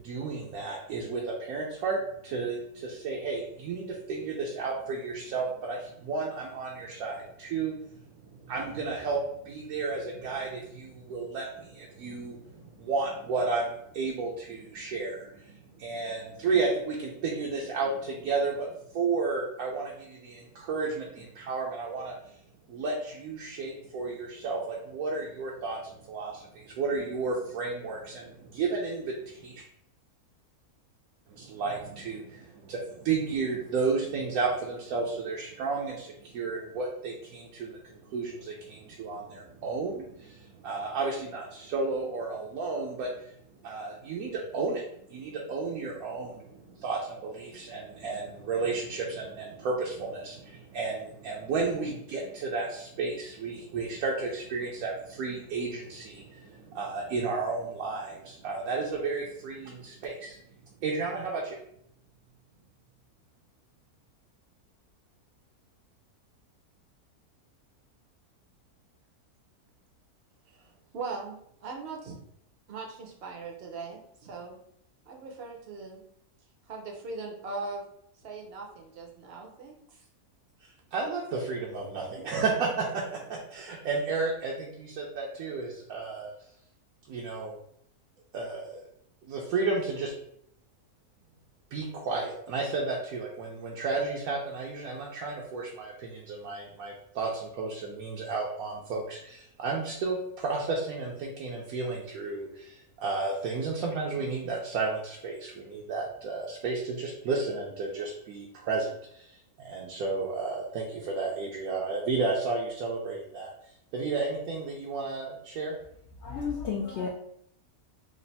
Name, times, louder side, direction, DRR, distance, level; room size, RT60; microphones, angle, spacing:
voice 1, 0.0-22.3 22.7-29.6 31.3-43.3 43.6-60.4 60.8-61.6 80.6-86.3 87.1-87.6 88.3-88.8 89.2-90.1 91.7-113.5 113.9-115.8, right 4 dB, 75° right, -2 dB, 1.1 m, -32 dB
voice 2, 70.5-71.3 71.6-72.2 72.7-74.6 75.1-76.0 76.7-77.8 78.2-80.0, right 3 dB, 55° right, 1 dB, 0.7 m, -40 dB
voice 3, 116.2-117.1, left 6 dB, 65° left, 0 dB, 0.7 m, -32 dB
3.2 x 2.5 x 4.0 m, 0.71 s
omnidirectional pair, 1.6 m